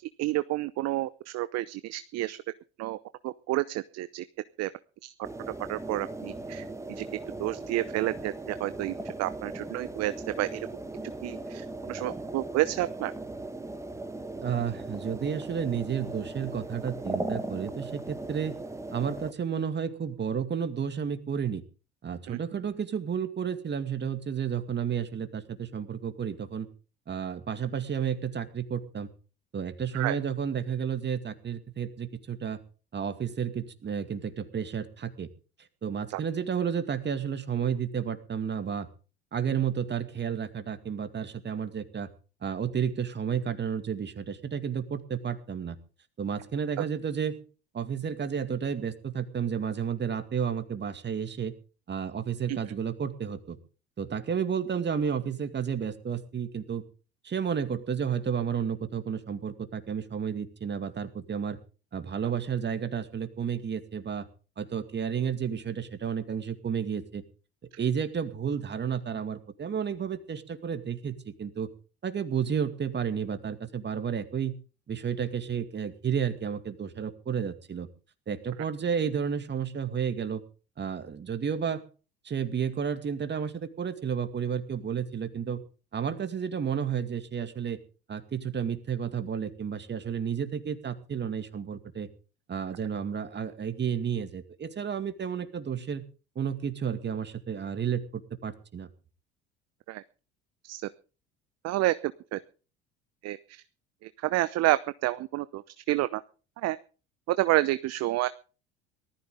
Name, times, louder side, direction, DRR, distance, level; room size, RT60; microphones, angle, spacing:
voice 1, 0.2-2.4 2.8-3.0 3.2-4.2 4.6-4.7 5.0-5.1 5.7-7.0 7.4-10.6 11.2-13.1 22.3-22.4 29.9-30.2 36.1-36.2 99.9-100.0 100.6-100.9 101.6-102.4 103.2-103.6 104.0-105.6 105.9-106.2 106.6-106.8 107.3-108.3, right 16 dB, 55° right, 14 dB, 0.8 m, -29 dB
sound 1, 5.2-19.3, right 2 dB, 10° right, 1.7 m, -38 dB
voice 2, 14.4-18.6 18.9-21.6 22.0-26.7 27.1-29.1 29.5-32.6 32.9-35.3 35.8-38.9 39.3-42.1 42.4-45.8 46.2-47.4 47.7-51.5 51.9-53.6 54.0-56.8 57.2-61.6 61.9-64.3 64.6-67.2 67.8-71.7 72.0-74.6 74.9-77.9 78.3-80.4 80.8-81.8 82.2-85.6 85.9-87.8 88.1-92.1 92.5-96.0 96.4-98.9, right 7 dB, 35° right, 9 dB, 2.3 m, -31 dB
19.0 x 14.0 x 3.8 m, 0.37 s
hypercardioid pair, 65°, 32 cm